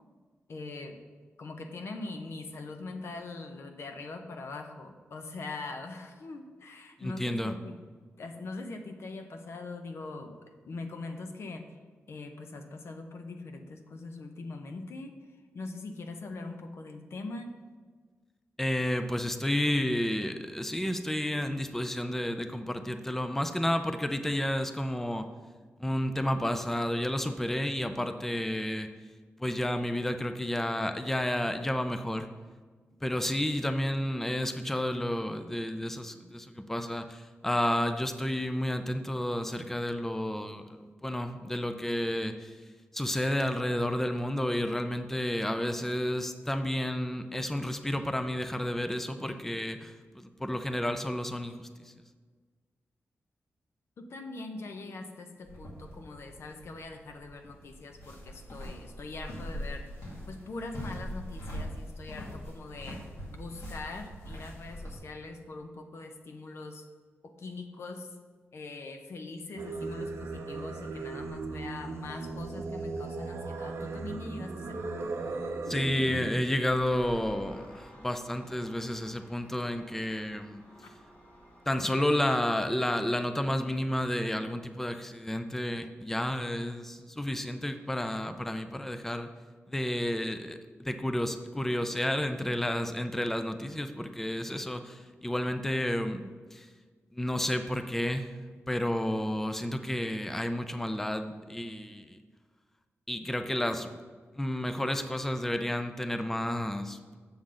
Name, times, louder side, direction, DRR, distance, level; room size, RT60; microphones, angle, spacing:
voice 1, 0.5-1.0 1.4-7.8 8.2-10.3 10.6-11.7 12.1-15.1 15.5-17.6 54.0-59.9 60.3-63.0 63.3-66.9 67.2-68.1 68.5-75.1, left 3 dB, 65° left, 5 dB, 0.7 m, -42 dB
voice 2, 7.0-7.5 18.6-25.3 25.8-28.9 29.4-32.3 33.0-42.6 42.9-51.7 75.7-80.6 81.7-89.3 89.7-96.2 96.5-96.7 97.1-98.3 98.7-102.2 103.1-103.9 104.3-107.2, left 1 dB, 5° left, 8 dB, 0.4 m, -31 dB
sound 1, 55.4-65.0, equal, 90° left, 2.0 m, -42 dB
Singing, 69.6-76.3, right 3 dB, 70° right, 0.6 m, -37 dB
Engine, 76.6-82.7, equal, 35° left, 1.7 m, -52 dB
7.1 x 3.9 x 6.4 m, 1.5 s
wide cardioid pair, 120°, 5 cm